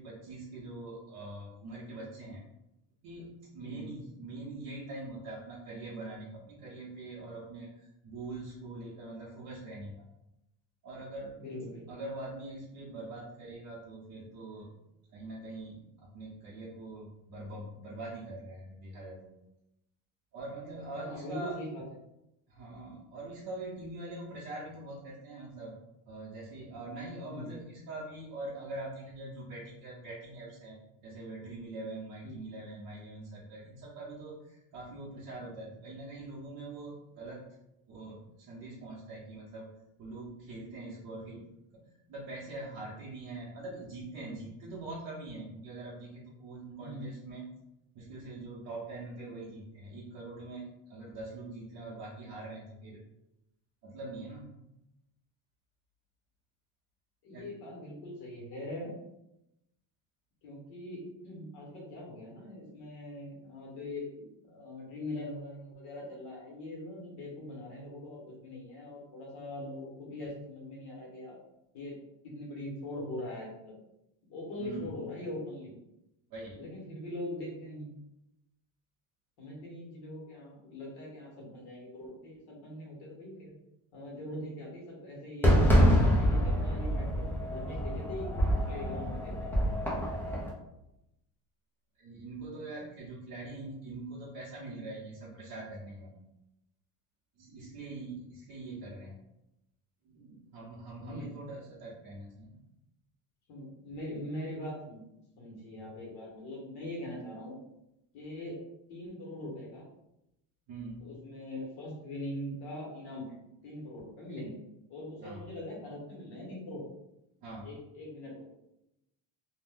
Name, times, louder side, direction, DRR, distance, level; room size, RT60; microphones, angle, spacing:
voice 1, 0.0-2.4 3.0-10.1 10.8-11.4 11.9-14.7 15.1-19.3 20.3-21.6 22.5-25.8 26.1-30.8 31.0-37.4 37.9-39.7 40.0-41.4 41.7-47.5 47.9-53.0 53.8-54.6 57.3-57.4 74.6-74.9 76.3-76.6 90.1-90.3 92.0-96.2 97.4-99.2 100.0-102.7 110.7-111.1 115.2-115.4 117.4-117.7, right 2 dB, 55° right, -6 dB, 0.7 m, -43 dB
voice 2, 3.6-3.9 11.4-11.8 21.0-21.8 27.3-27.5 32.2-32.5 46.8-47.1 57.2-59.0 60.4-71.4 71.7-72.0 72.2-73.7 74.3-75.7 76.6-77.9 79.4-83.5 83.9-89.6 101.0-101.3 103.5-105.1 105.4-107.6 108.1-108.6 108.9-109.9 111.0-113.4 113.6-114.5 114.9-116.8 117.6-118.5, left 1 dB, 65° left, -3 dB, 1.2 m, -42 dB
Fireworks, 85.4-90.5, equal, 5° left, 0.4 m, -26 dB
2.6 x 2.1 x 3.4 m, 0.87 s
cardioid pair, 170°, 41 cm